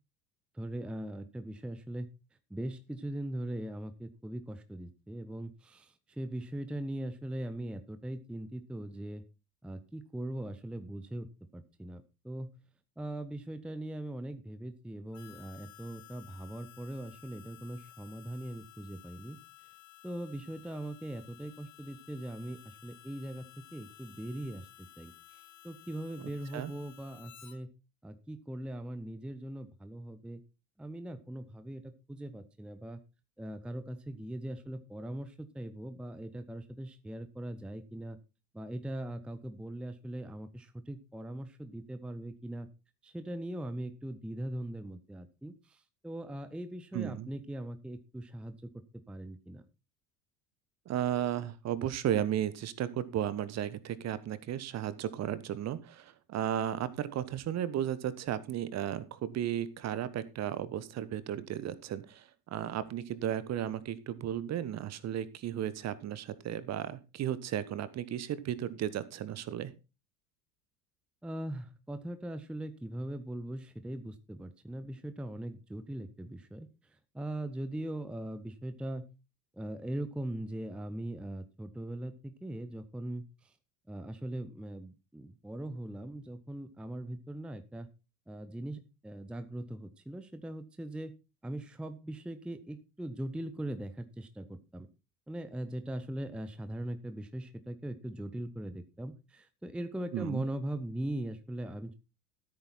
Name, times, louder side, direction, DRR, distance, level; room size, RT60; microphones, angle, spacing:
voice 1, 0.5-2.1 2.5-9.2 9.6-11.3 11.5-12.6 13.0-19.4 20.0-23.5 23.7-27.7 28.0-30.4 30.8-33.0 33.4-38.2 38.5-42.7 43.0-49.6 71.2-76.7 77.1-79.1 79.6-83.5 83.9-87.9 88.3-91.1 91.4-94.9 95.3-102.0, right 1 dB, ahead, 12 dB, 0.7 m, -40 dB
Harmonica, 15.1-27.6, left 13 dB, 40° left, 2.0 m, -55 dB
voice 2, 46.9-47.3 50.9-62.2 62.5-69.7 100.1-100.5, right 10 dB, 35° right, 17 dB, 1.2 m, -34 dB
14.0 x 8.8 x 4.3 m, 0.29 s
figure-of-eight pair, 70°, 47 cm